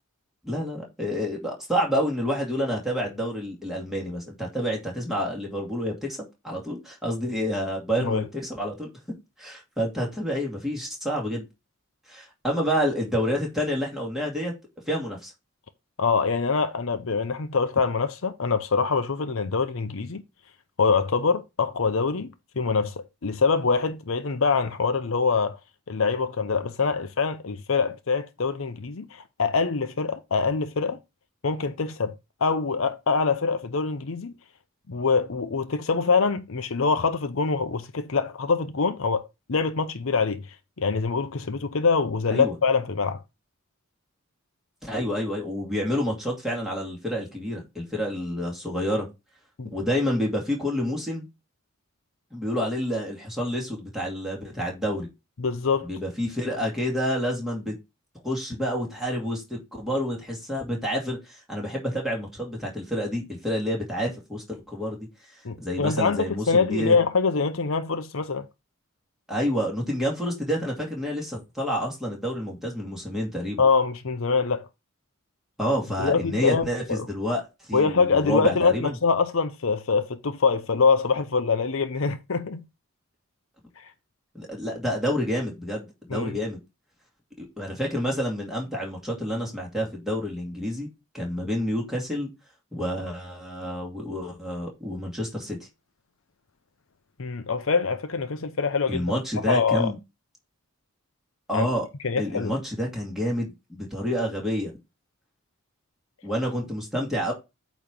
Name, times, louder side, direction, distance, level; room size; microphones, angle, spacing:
voice 1, 0.4-8.9 9.4-11.5 12.1-14.5 14.9-15.3 42.3-42.5 44.8-49.1 49.7-51.3 52.3-55.1 55.8-57.7 58.2-65.1 65.6-67.0 69.3-73.6 75.6-77.4 77.7-78.9 84.3-86.6 87.4-90.9 91.1-92.3 92.7-95.6 98.9-100.0 101.5-101.9 102.2-104.7 106.2-107.3, equal, ahead, 2.3 m, -28 dB
voice 2, 16.0-20.2 20.8-22.9 23.2-25.6 25.9-31.0 31.4-32.1 32.4-34.3 34.9-40.4 40.8-43.2 49.6-49.7 55.4-55.9 65.4-68.5 73.6-74.7 76.0-77.0 77.7-82.6 86.1-86.4 97.2-99.1 99.5-99.9 101.5-101.7 102.0-102.5, left 4 dB, 70° left, 0.7 m, -24 dB
8.7 x 3.1 x 5.2 m
head